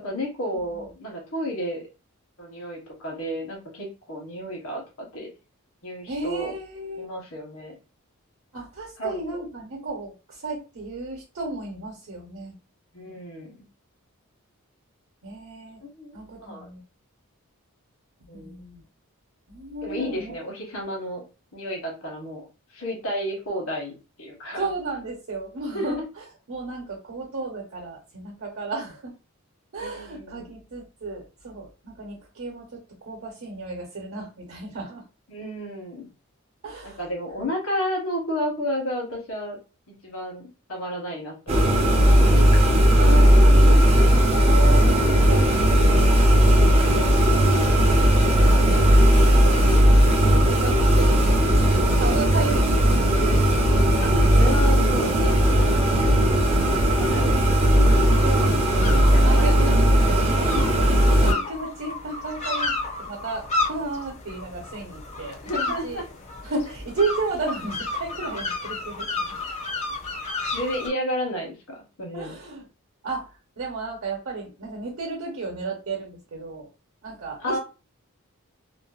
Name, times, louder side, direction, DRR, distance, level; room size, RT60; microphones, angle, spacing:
voice 1, 0.0-1.8 2.4-5.3 5.8-6.5 7.0-7.8 9.0-9.4 12.9-13.6 15.8-16.7 18.3-18.6 19.8-21.2 21.5-23.9 24.2-24.7 25.7-26.0 29.8-30.5 35.3-36.1 36.8-39.6 39.9-42.7 46.6-47.7 48.7-50.3 52.3-52.5 54.0-55.4 56.7-57.4 59.1-59.7 65.4-66.0 70.2-72.4 77.4-77.6, equal, 70° left, 0 dB, 1.0 m, -32 dB
voice 2, 6.1-7.0 8.5-12.6 15.2-15.8 16.1-16.8 18.3-18.8 19.5-20.3 24.6-29.2 29.7-35.0 36.6-37.0 43.0-46.3 48.7-49.6 50.4-53.5 55.5-56.0 57.2-57.8 58.2-66.0 66.4-69.1 72.1-72.6 73.0-76.7 77.0-77.6, right 3 dB, 65° right, -2 dB, 0.8 m, -33 dB
sound 1, 41.5-61.3, equal, 25° right, 0.4 m, -17 dB
sound 2, 57.7-70.9, left 3 dB, 30° left, 0.4 m, -32 dB
2.5 x 2.0 x 2.3 m, 0.31 s
head